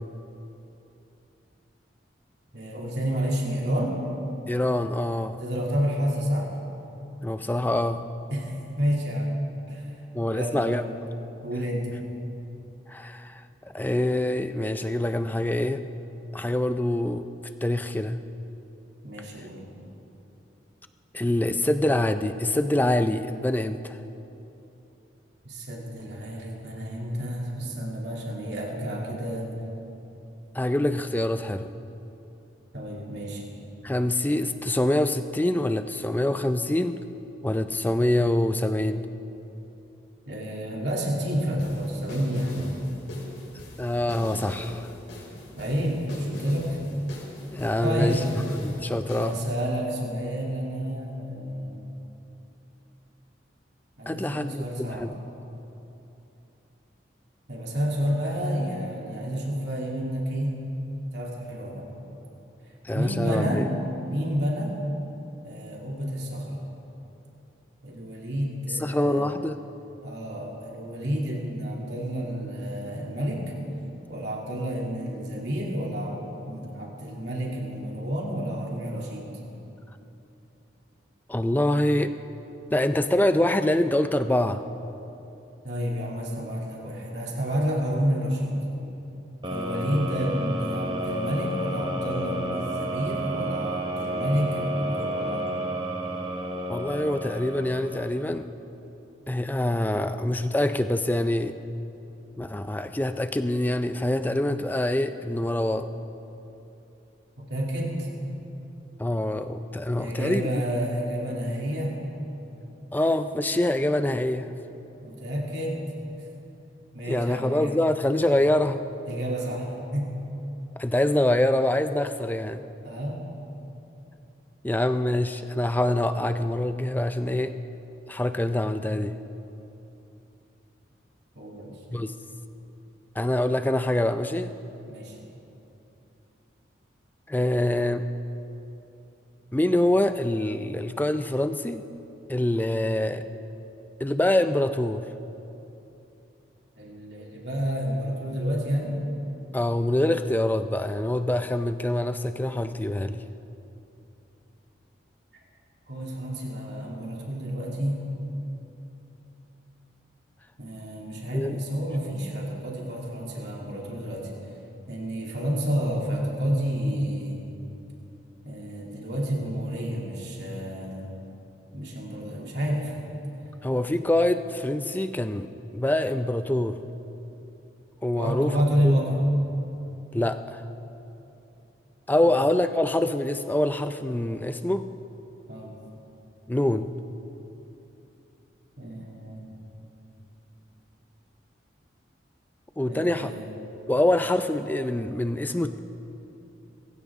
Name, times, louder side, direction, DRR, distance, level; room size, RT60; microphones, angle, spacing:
voice 1, 2.5-4.0 5.4-6.5 8.3-9.4 9.7-9.9 10.2-10.9 11.4-12.0 19.0-19.6 25.4-29.5 32.7-33.4 40.3-42.6 44.0-44.1 45.5-46.8 47.8-48.3 49.1-51.9 54.0-55.1 57.5-60.6 61.1-61.9 62.9-64.8 65.4-66.6 67.8-69.3 70.0-73.5 74.1-79.3 85.6-88.6 89.5-95.6 107.4-108.1 110.0-112.0 115.0-115.8 116.9-117.7 118.3-118.4 119.1-120.2 122.8-123.3 131.3-131.8 134.9-135.2 146.8-149.0 155.9-158.1 160.6-164.3 164.9-167.4 168.4-171.1 171.7-172.9 178.2-179.3 182.2-182.3 185.5-185.8 188.8-189.5 192.8-193.5, equal, 65° right, -2 dB, 2.7 m, -29 dB
voice 2, 4.5-5.4 7.2-8.1 10.1-10.8 12.9-15.8 16.3-17.2 17.6-18.2 21.1-24.0 30.5-31.7 33.8-37.0 37.4-39.1 43.8-44.9 47.5-48.3 48.6-49.4 54.1-55.1 62.8-63.7 68.7-69.6 81.3-82.1 82.7-84.6 96.7-98.5 99.3-101.5 102.4-105.9 109.0-110.5 112.9-114.5 117.1-118.8 120.8-122.6 124.6-127.5 128.1-129.2 131.9-132.1 133.2-134.5 137.3-138.0 139.5-141.8 142.3-143.2 144.0-145.1 149.5-153.2 161.3-161.6 173.6-176.9 178.0-178.6 178.8-178.9 180.1-180.6 182.1-184.9 186.5-187.0 192.8-193.3 193.9-195.8, left 1 dB, 10° left, 9 dB, 0.4 m, -25 dB
sound 1, 41.6-49.6, left 1 dB, 75° left, 4.0 m, -42 dB
sound 2, 89.4-98.3, equal, 25° right, 1.1 m, -31 dB
22.0 x 15.5 x 3.6 m, 2.9 s
head